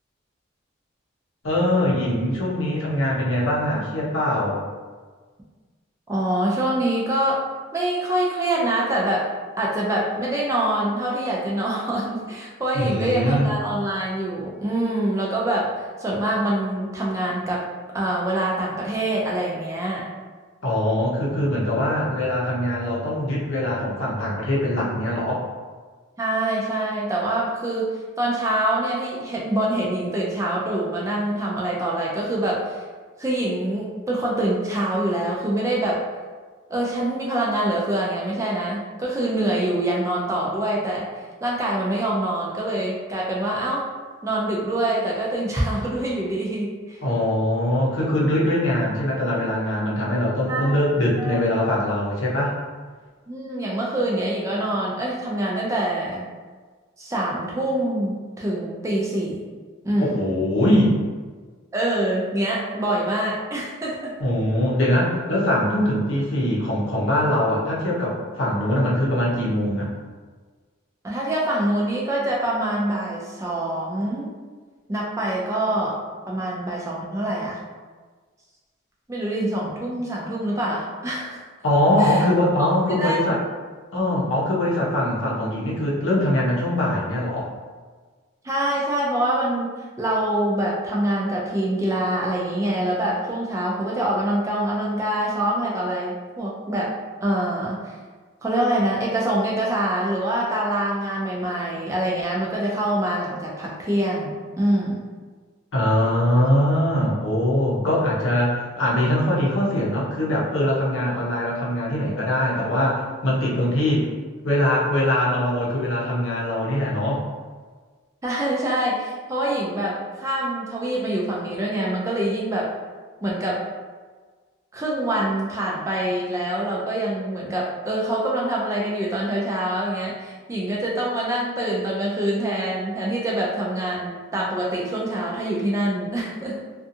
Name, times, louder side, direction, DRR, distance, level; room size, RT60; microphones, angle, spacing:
voice 1, 1.4-4.6 12.7-13.5 20.6-25.4 47.0-52.6 60.0-60.9 64.2-69.9 81.6-83.4 83.9-87.5 105.7-114.1 114.4-117.2, left 1 dB, 75° left, -4 dB, 0.7 m, -22 dB
voice 2, 6.1-7.4 7.7-9.3 9.6-17.7 17.9-20.0 26.2-32.8 33.2-36.0 36.7-41.0 41.4-43.9 44.2-47.0 50.5-50.7 51.2-51.4 53.3-56.3 57.0-59.4 59.8-60.3 61.7-64.1 71.0-74.3 74.9-76.0 76.3-77.6 79.1-81.4 82.0-82.2 82.6-82.7 83.0-83.2 88.4-96.9 97.2-97.9 98.4-105.0 118.2-122.7 123.2-123.6 124.7-136.6, right 1 dB, 15° right, -4 dB, 0.3 m, -25 dB
2.5 x 2.3 x 2.6 m, 1.4 s
head